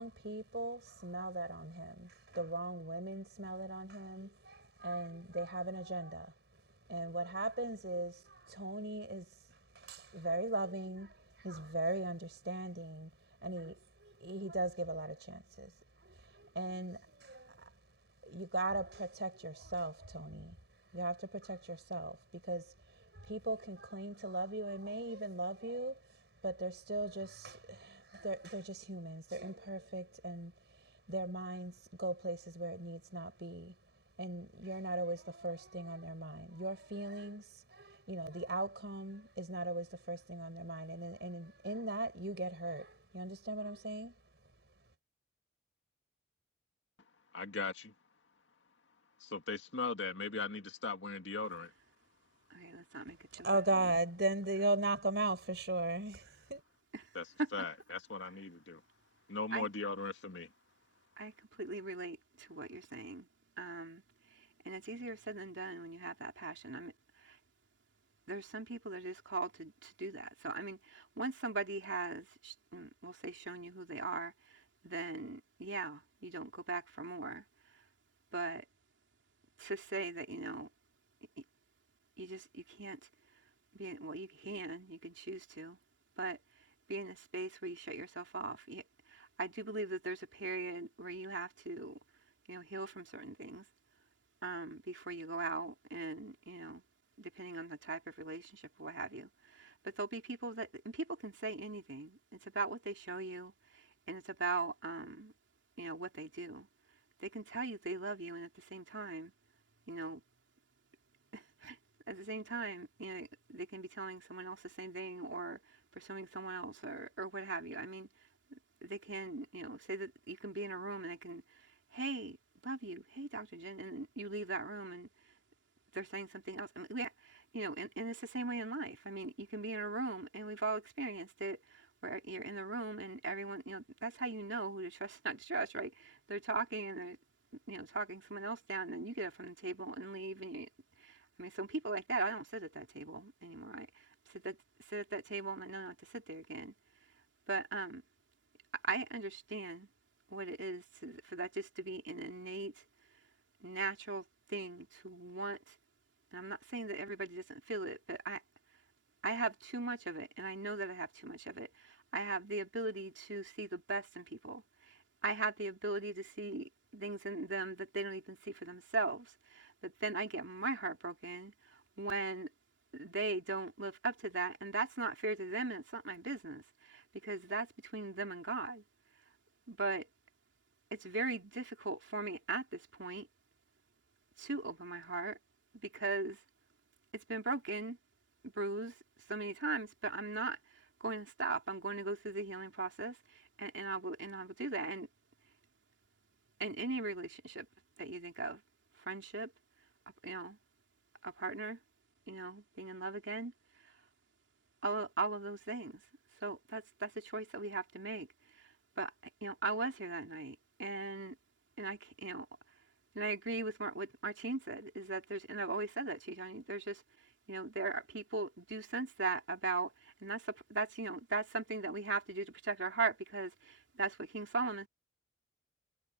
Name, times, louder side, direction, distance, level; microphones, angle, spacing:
voice 1, 0.0-6.3 6.9-13.1 13.4-15.7 16.0-17.7 18.2-20.6 20.9-26.0 26.4-30.5 30.8-33.7 34.2-44.1 53.3-56.6, right 2 dB, 60° right, 6.0 m, -38 dB
voice 2, 47.3-47.9 49.2-51.7 57.1-58.8 59.3-60.5, left 3 dB, 80° left, 2.2 m, -39 dB
voice 3, 52.5-53.9 56.9-57.1 57.4-57.5 59.5-59.7 61.2-61.3 61.6-63.3 63.6-64.0 64.3-66.9 67.2-67.4 68.3-77.4 78.3-78.6 79.6-80.7 82.2-83.0 83.7-85.8 86.2-86.4 86.9-88.8 89.1-92.0 92.5-93.6 94.4-96.8 97.2-105.3 105.8-106.7 107.2-109.3 109.9-110.2 111.3-111.8 112.1-115.6 115.9-118.1 118.5-121.4 121.9-122.4 122.6-125.1 125.9-137.2 137.7-140.7 141.0-146.7 147.5-148.0 148.8-149.9 150.3-152.7 153.6-155.7 156.3-158.4 159.2-172.5 172.9-178.8 179.7-180.1 180.9-183.3 184.4-185.4 185.9-186.4 187.1-188.0 188.4-189.0 189.3-190.6 191.0-195.1 196.6-197.7 198.0-198.6 199.0-199.5 200.2-200.6 201.2-201.8 202.3-203.5 204.8-206.0 206.4-208.3 208.6-209.1 209.4-211.4 211.8-212.5 213.1-217.0 217.5-224.9, right 3 dB, 80° right, 3.1 m, -39 dB
head